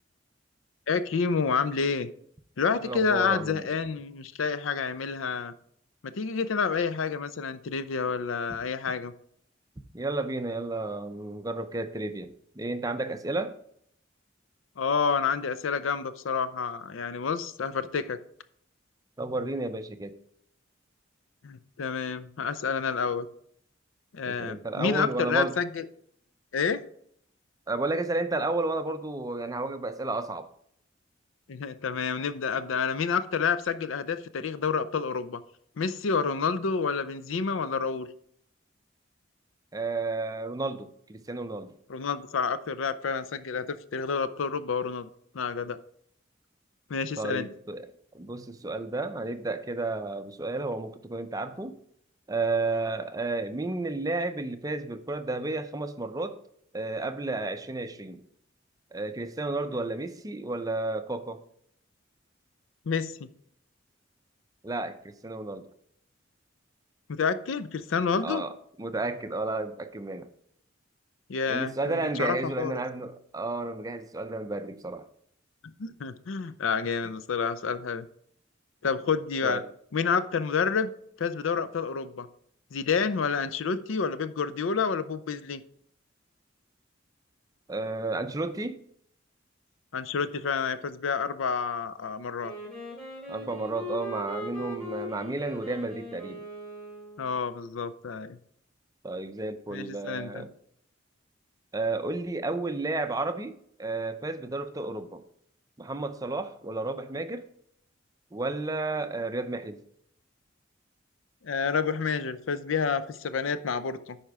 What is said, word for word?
يا كيمو عامل ايه؟ الواحد إيه كده الأخبار قاعد عامل إيه؟ زهقان مش لاقي حاجة يعملها. ما تيجي كده نلعب أي حاجة مثلا تريفيا ولا أي حاجة؟ يلا بينا يلا نجرب كده التريفيا. إيه أنت عندك أسئلة؟ اه أنا عندي أسئلة جامدة بصراحة، يعني بص هفرتكك. طب وريني يا باشا كده. تمام هسأل أنا الأول. اسأل أنت آه مين الأول أكتر وأنا لاعب برضه. سجل؟ ايه؟ أنا بقول لك اسأل أنت الأول وأنا برضه يعني هواجهك بأسئلة أصعب. تمام نبدأ أبدأ أنا. مين أكتر لاعب سجل أهداف في تاريخ دوري أبطال أوروبا؟ ميسي ولا رونالدو ولا بنزيما ولا راؤول؟ آه رونالدو، كريستيانو رونالدو. رونالدو صح، أكتر لاعب فعلا سجل أهداف في تاريخ دوري أبطال أوروبا هو رونالدو. نعم يا جدع. ماشي اسأل أنت. طيب، بص السؤال ده هنبدأ كده بسؤال هو ممكن تكون أنت عارفه. آه آه مين اللاعب اللي فاز بالكرة الذهبية خمس مرات آه قبل ألفين وعشرين؟ آه كريستيانو رونالدو ولا ميسي ولا كاكا؟ ميسي. لا، كريستيانو رونالدو. متأكد كريستيانو رونالدو؟ اه متأكد، اه لا متأكد منها. لأن السؤال ده ياه أنا كنتش أعرفها مجهزه، لأن أنا عارف خالص. إنه- اه أنا مجهز السؤال ده من بدري بصراحة. لا جامد بصراحة، سؤال حلو. طب خد دي طيب، بقى، مين أكتر مدرب فاز بدوري أبطال أوروبا؟ زيدان ولا أنشيلوتي ولا بيب جوارديولا ولا بوب بيزلي؟ آه أنشيلوتي. أنشيلوتي فعلا فاز بيها أربع آه، مرات. أربع مرات، اه مع منهم مع ميلان وريال مدريد تقريبا. اه بالظبط أيوة. طيب زي ماشي الفل. اسأل أنت. آه آه، قول لي أول لاعب عربي آه فاز بدوري أبطال أوروبا. محمد صلاح ولا رابح ماجر ولا آه رياض محرز؟ آه رابح ماجر فاز بيها في السبعينات مع بورتو.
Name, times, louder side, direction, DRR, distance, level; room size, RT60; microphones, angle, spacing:
voice 1, 0.9-2.1 2.6-5.5 6.0-9.1 14.8-18.2 21.4-23.3 24.1-25.9 26.5-26.8 31.5-35.4 35.8-38.1 41.9-45.1 45.3-45.8 46.9-47.5 62.9-63.3 67.1-68.4 71.3-72.8 75.8-78.1 78.8-79.6 79.9-80.9 81.2-82.3 82.7-85.6 89.9-92.5 97.2-98.4 99.7-100.5 111.4-114.2, left 5 dB, 90° left, 14 dB, 0.5 m, -29 dB
voice 2, 2.8-3.7 9.9-13.6 19.2-20.2 24.2-25.5 27.7-30.5 39.7-41.7 47.2-47.9 48.1-51.8 52.3-56.4 56.7-58.2 58.9-61.4 64.6-65.7 68.2-68.5 68.8-70.3 71.5-75.1 79.4-79.7 87.7-88.8 93.3-96.4 99.0-100.5 101.7-105.2 105.8-107.5 108.3-109.8, right 2 dB, 20° right, 9 dB, 0.5 m, -32 dB
Wind instrument woodwind instrument, 92.4-97.4, left 1 dB, 5° left, 2.7 m, -40 dB
10.0 x 4.4 x 4.7 m, 0.68 s
head